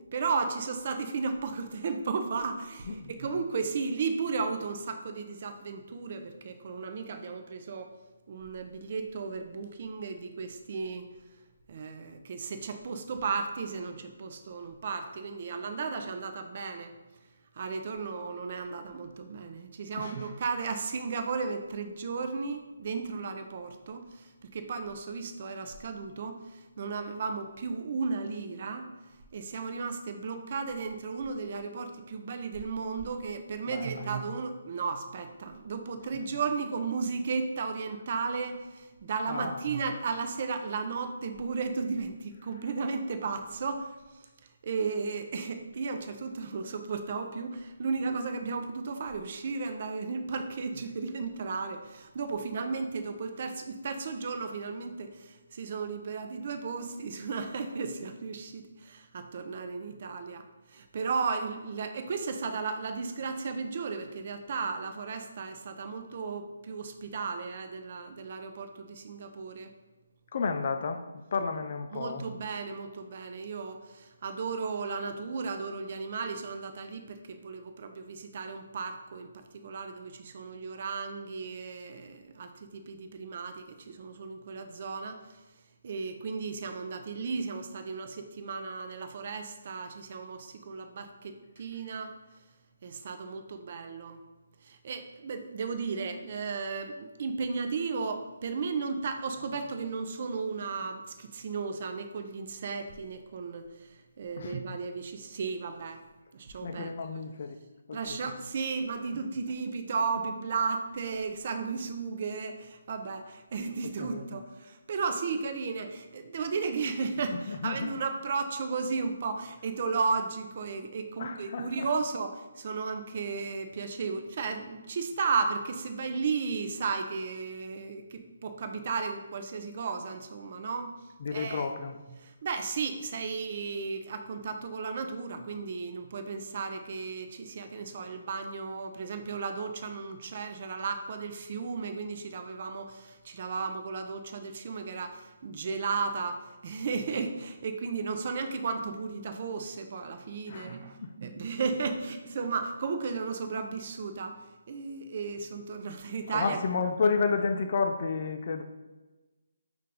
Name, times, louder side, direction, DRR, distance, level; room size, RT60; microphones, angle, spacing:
voice 1, 0.1-7.9 8.3-11.0 11.7-16.9 17.6-28.9 29.3-43.9 44.6-69.7 71.9-85.2 85.8-92.2 92.8-94.2 94.6-106.0 106.3-106.9 107.9-130.9 131.3-131.7 132.1-154.4 154.7-156.6, right 4 dB, 45° right, 8 dB, 0.5 m, -34 dB
voice 2, 33.7-34.0 39.3-39.6 70.3-71.0 71.3-72.2 104.4-104.6 106.6-107.6 107.9-108.2 114.0-114.3 117.5-117.9 121.2-121.9 131.2-132.0 150.5-151.1 156.3-158.6, left 4 dB, 45° left, 5 dB, 0.3 m, -31 dB
5.3 x 2.5 x 3.8 m, 1.2 s
figure-of-eight pair, 145°, 0 cm